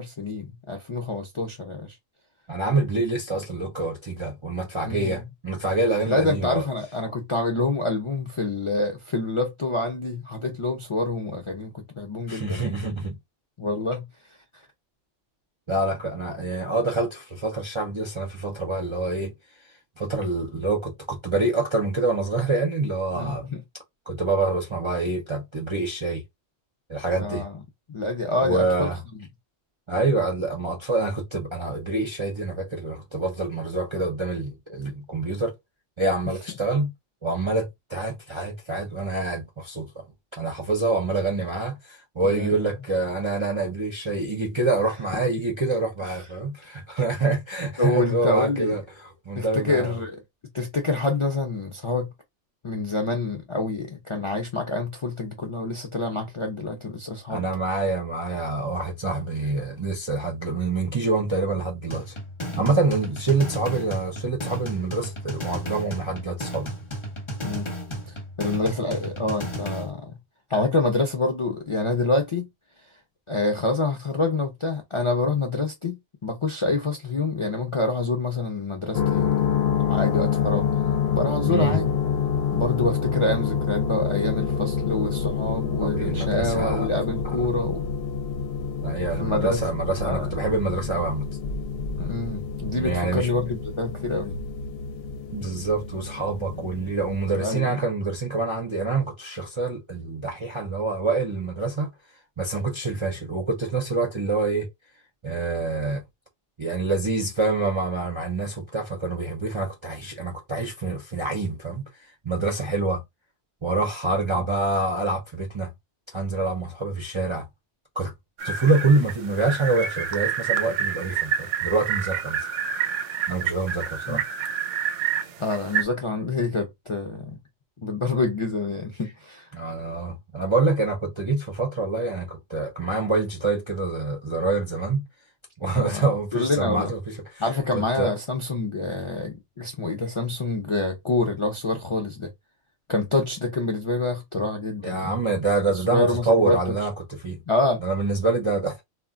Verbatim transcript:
سنين ألفين وخمستاشر يا باشا. انا عامل بلاي ليست اصلا لوكا اورتيجا مم. والمدفعجيه المدفعجيه الاغاني لا ده انت القديمه عارف، بقى. انا انا كنت عامل لهم ألبوم في ال... في اللابتوب عندي، حاطط لهم صورهم واغانيهم، كنت بحبهم جدا يعني. والله. لا لا ك- انا يعني اه دخلت في الفتره الشعب دي، بس انا في فتره بقى اللي هو ايه، فتره اللي هو كنت كنت بريء اكتر من كده وانا صغير يعني اللي هو كنت بقى, بقى بسمع بقى ايه بتاعت بريق الشاي، الحاجات دي. آه. لا دي اه دي اطفال و خالص. ايوه لا، ما اطفال انا كنت ب- انا بريق الشاي دي انا فاكر أنا كنت بفضل مرزوع كده قدام ال- الكمبيوتر، هي عماله تشتغل وعماله تعاد تعاد تعاد وانا قاعد مبسوط بقى، انا حافظها وعمال اغني معاها، وهو يجي يقول جامد. لك آه، انا انا انا بريق الشاي، يجي كده اروح معاه، يجي كده اروح معاه، فاهم؟ طب قاعد وانت بقى معاه قول كده لي، تفتكر مندمج. تفتكر حد مثلا صحابك من زمان قوي كان عايش معاك ايام طفولتك دي كلها ولسه طالع معاك لغايه دلوقتي ولسه اصحاب؟ انا معايا معايا واحد صاحبي لسه لحد من من كي جي واحد تقريبا لحد دلوقتي. عامة شلة صحابي شلة صحابي من المدرسة معظمهم لحد دلوقتي صحابي. مم. المدرسه الع- اه انت على فكره المدرسه برضو يعني انا دلوقتي آه خلاص انا هتخرجنا وبتاع، انا بروح مدرستي بخش اي فصل فيهم، يعني ممكن اروح ازور مثلا مدرستي عادي وقت فراغ، بروح ازورها امم عادي. برضه بفتكر أيام ذكريات بقى، أيام الفصل والصحاب المدرسة والشقاوة ولعب الكورة و- هي في المدرسة المدرسة. المدرسة أنا كنت بحب المدرسة أوي عامة. مم. دي يعني بتفكرني مش برضه بذكريات كتير أوي. بالظبط، وأصحابك والليلة والمدرسين، يعني أيوة. كان المدرسين كمان عندي يعني، أنا ما كنتش الشخصية الدحيحة اللي هو أوائل المدرسة، بس ما كنتش الفاشل، وكنت في نفس الوقت اللي هو إيه، آه يعني لذيذ فاهم مع, مع, مع الناس وبتاع، فكانوا بيحبوني، فأنا كنت عايش أنا كنت عايش في, في نعيم فاهم. المدرسة حلوة، واروح ارجع بقى العب في بيتنا، انزل العب مع اصحابي في الشارع. كانت الطفوله كل ما في ما فيهاش حاجه وحشه، ما فيهاش مثلا وقت بيبقى رخم فاهم؟ غير وقت المذاكره مثلا، انا مش غير مذاكره بصراحه. آه المذاكرة عندي كانت آه، بالضرب الجزم يعني. انا انا بقول لك انا كنت جيت في فتره والله يعني، كنت كان معايا موبايل جيتايد كده ز- زراير زمان آه ومفيش كلنا سماعات والله. ومفيش. عارفة كان معايا كنت سامسونج آه اسمه ايه ده، سامسونج آه كور اللي هو الصغير خالص ده، كان تاتش، ده كان بالنسبة لي بقى اختراع جدا يا يعني. عم ده ده ده, ده الصغير وماسك متطور موبايل على اللي انا تاتش. كنت فيه. ده اه. انا بالنسبه لي ده ده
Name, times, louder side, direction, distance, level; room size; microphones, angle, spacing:
voice 1, 0.0-2.0 4.8-5.2 6.1-12.7 13.6-14.1 23.1-23.6 27.2-27.5 27.9-28.9 42.2-42.7 46.1-46.2 47.8-48.7 49.4-50.2 50.5-52.1 52.6-57.4 62.4-62.7 67.4-67.7 68.1-70.2 70.5-72.5 73.3-79.5 79.9-80.7 81.1-81.9 82.5-87.9 89.2-89.6 90.0-90.3 92.0-94.4 97.3-97.8 124.1-124.2 125.4-127.4 127.8-129.5 135.7-136.9 137.4-142.3 142.9-145.1 145.7-146.6 147.5-147.8, left 3 dB, 50° left, 0.3 m, -26 dB
voice 2, 2.5-6.6 12.3-13.2 15.7-19.3 20.0-23.5 24.1-26.2 26.9-27.4 28.4-29.0 29.9-35.5 36.0-36.9 37.2-40.0 40.4-49.9 57.3-62.2 62.6-66.7 81.5-81.8 85.8-86.9 87.2-87.5 88.8-91.3 92.7-93.3 95.3-101.9 102.4-104.7 105.2-106.0 106.6-111.9 112.2-113.0 113.6-115.7 116.1-117.4 118.0-118.1 118.4-122.4 123.3-124.2 129.5-135.0 135.6-137.4 137.7-138.1 144.8-147.4 147.8-148.8, right 3 dB, 45° right, 0.4 m, -26 dB
sound 1, 61.9-69.9, equal, 30° left, 0.7 m, -34 dB
sound 2, 78.9-97.3, left 7 dB, 65° left, 0.7 m, -27 dB
Cloud Forest Frogs, 118.4-125.8, right 8 dB, 90° right, 0.9 m, -28 dB
2.3 x 2.2 x 3.5 m
omnidirectional pair, 1.2 m